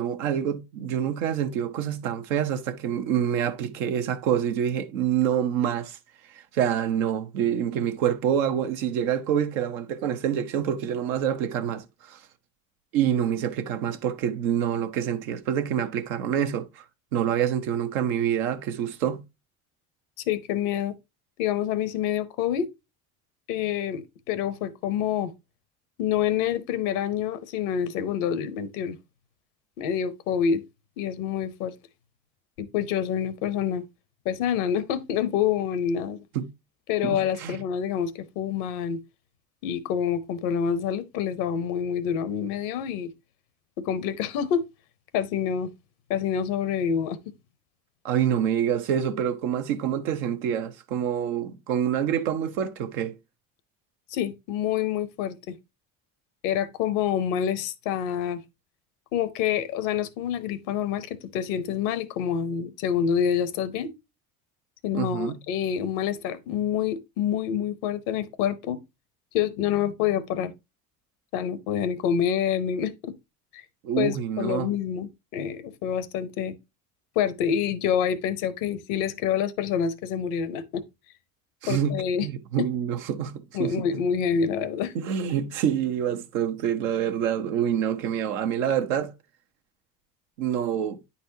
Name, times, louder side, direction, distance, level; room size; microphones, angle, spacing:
voice 1, 0.0-6.0 6.3-12.2 12.9-16.8 17.1-19.2 36.3-36.5 37.0-37.6 48.0-53.1 64.9-65.4 73.8-74.7 81.6-83.3 83.6-84.0 84.9-89.1 90.4-91.0, right 9 dB, 90° right, 0.8 m, -26 dB
voice 2, 20.3-20.9 21.4-22.7 23.5-25.3 26.0-29.0 29.8-30.6 31.0-31.7 32.6-33.8 34.2-36.2 36.9-39.0 39.6-43.1 43.8-44.7 45.1-45.7 46.1-47.2 54.1-55.6 56.4-58.4 59.1-63.9 64.8-68.8 69.3-70.5 71.3-73.1 73.5-73.6 74.0-76.5 77.2-80.8 81.7-82.3 82.6-82.7 83.5-84.9, left 8 dB, 85° left, 0.8 m, -27 dB
9.4 x 4.1 x 2.7 m
supercardioid pair, 70°, 39 cm